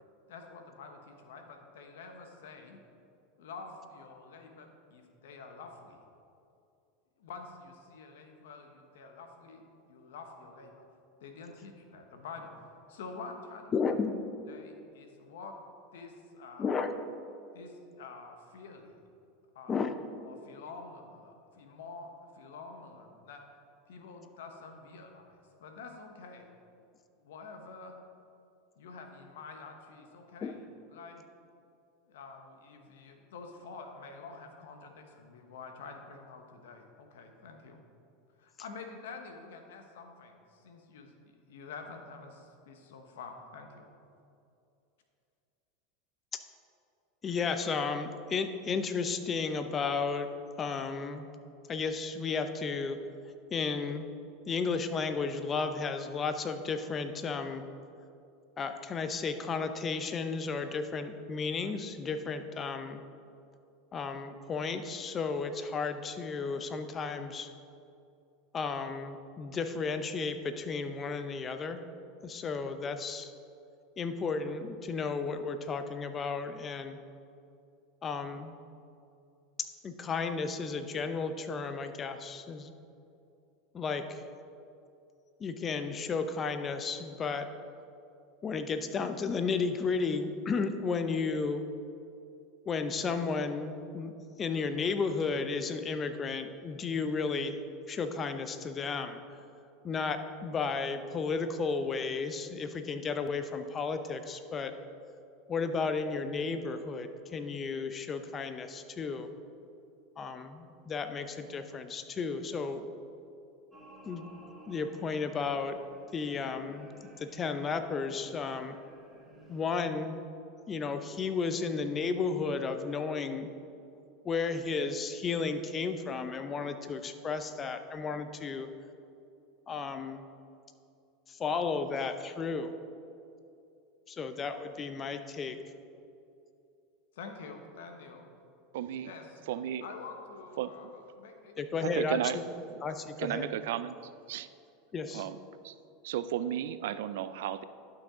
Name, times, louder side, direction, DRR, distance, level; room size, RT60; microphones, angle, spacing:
voice 1, 0.3-2.8 3.4-6.0 7.2-10.8 11.2-14.0 14.5-15.5 15.9-16.8 17.5-18.9 19.5-19.8 20.2-23.4 23.9-26.5 27.2-28.0 28.8-30.7 30.9-31.2 32.1-37.8 38.4-43.8 137.1-138.2 138.9-139.4 139.8-141.8, left 4 dB, 80° left, 4 dB, 1.1 m, -48 dB
voice 2, 13.7-14.2 16.6-16.9 19.7-19.9 30.4-30.6 47.2-50.3 50.6-51.3 51.7-53.0 53.5-54.1 54.5-57.6 58.6-63.0 63.9-67.5 68.5-71.8 72.2-73.3 74.0-77.0 78.0-78.5 79.8-82.7 83.7-84.2 85.4-87.5 88.4-91.6 92.7-94.1 94.4-97.6 97.9-99.2 99.8-104.7 105.5-109.3 110.2-112.8 114.0-114.2 114.7-115.8 116.1-116.9 117.2-118.8 119.5-120.2 120.7-123.5 124.2-128.7 129.7-130.2 131.3-132.7 134.1-135.6 141.6-142.4 142.8-143.5 144.9-145.3, left 4 dB, 30° left, 9 dB, 0.6 m, -33 dB
sound 1, 113.7-119.9, right 1 dB, ahead, 1.7 m, -54 dB
voice 3, 138.7-139.1 139.5-139.8 140.6-140.7 141.8-142.4 142.7-142.8 143.2-144.0 144.3-144.5 145.1-145.4 145.6-145.7 146.0-147.6, right 11 dB, 80° right, 14 dB, 0.3 m, -33 dB
11.5 x 6.1 x 3.8 m, 2.5 s
hypercardioid pair, 110°, 0 cm